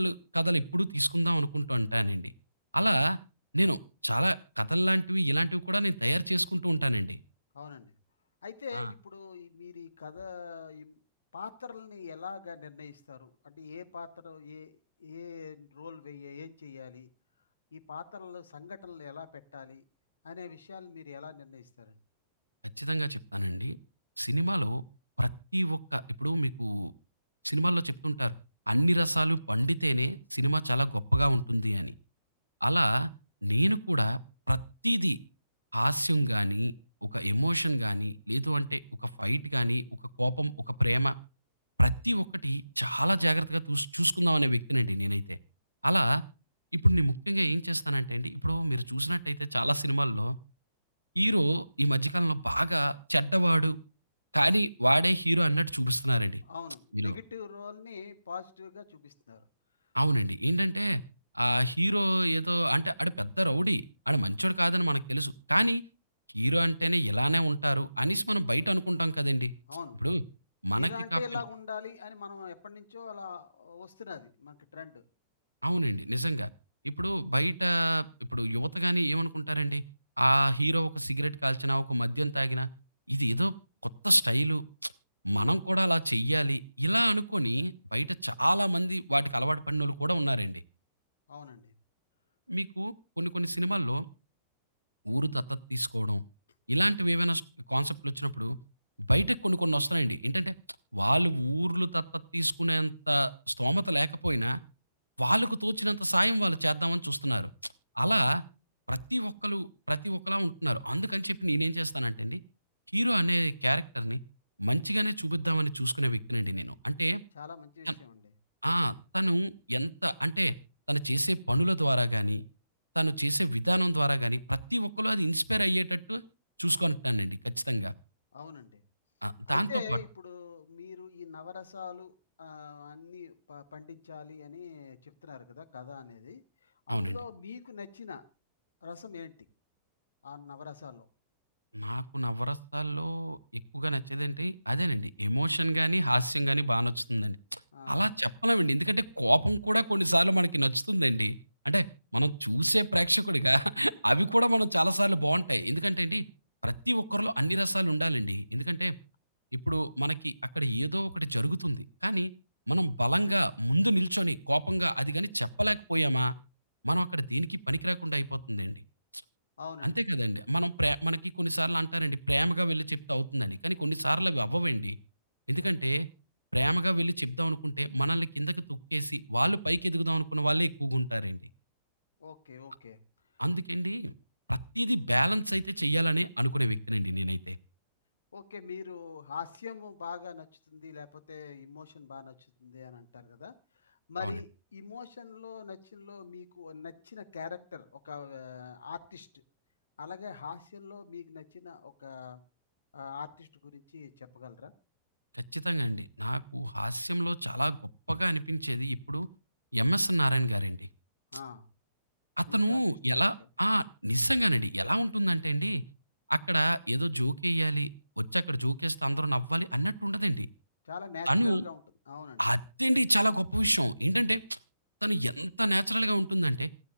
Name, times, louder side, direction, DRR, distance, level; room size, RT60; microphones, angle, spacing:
voice 1, 0.0-2.3 2.7-3.2 3.5-7.2 8.7-8.9 22.8-23.8 24.2-24.8 25.2-26.9 27.4-28.3 28.7-31.9 32.6-33.1 33.4-34.2 34.5-35.2 35.7-36.7 37.0-39.8 40.2-41.1 41.8-45.4 45.8-46.2 46.7-50.4 51.2-53.8 54.3-56.4 56.9-57.2 59.9-61.0 61.3-65.8 66.3-69.5 70.0-70.2 70.6-71.2 75.6-76.5 76.8-78.1 78.3-79.8 80.2-82.7 83.1-83.6 83.8-84.9 85.2-90.6 92.5-94.1 95.1-96.2 96.7-97.4 97.7-98.6 99.0-100.5 100.9-104.6 105.2-107.5 108.0-108.4 108.9-112.4 112.9-114.2 114.6-117.2 117.9-118.0 118.6-120.5 120.9-122.4 123.0-126.2 126.6-127.9 129.2-130.0 136.9-137.2 141.7-143.4 143.7-147.6 147.9-151.4 151.6-151.9 152.1-156.2 156.6-159.0 159.5-162.3 162.7-166.3 166.8-168.8 169.1-169.2 169.8-175.0 175.5-176.1 176.5-181.4 183.4-184.1 184.5-187.6 194.2-194.4 205.3-207.8 208.1-209.3 209.7-210.9 212.4-215.8 216.3-217.9 218.2-220.5 221.3-221.6 222.4-224.6 225.0-226.7, right 1 dB, 90° right, 25 dB, 0.5 m, -28 dB
voice 2, 7.5-7.9 8.4-11.0 11.3-14.7 15.0-17.1 17.7-19.8 20.2-22.0 56.5-59.4 69.7-70.0 70.7-75.0 85.3-85.6 91.3-91.7 108.0-108.2 117.3-118.3 128.3-128.8 129.5-138.2 138.8-139.3 140.2-141.1 147.7-148.1 169.6-170.0 182.2-183.0 188.3-192.3 192.6-193.5 193.8-199.4 200.0-202.4 202.9-204.7 211.3-211.6 212.5-212.8 220.8-222.4, left 6 dB, 70° left, 12 dB, 1.1 m, -43 dB
27.0 x 9.5 x 2.4 m, 0.30 s
figure-of-eight pair, 90°, 0 cm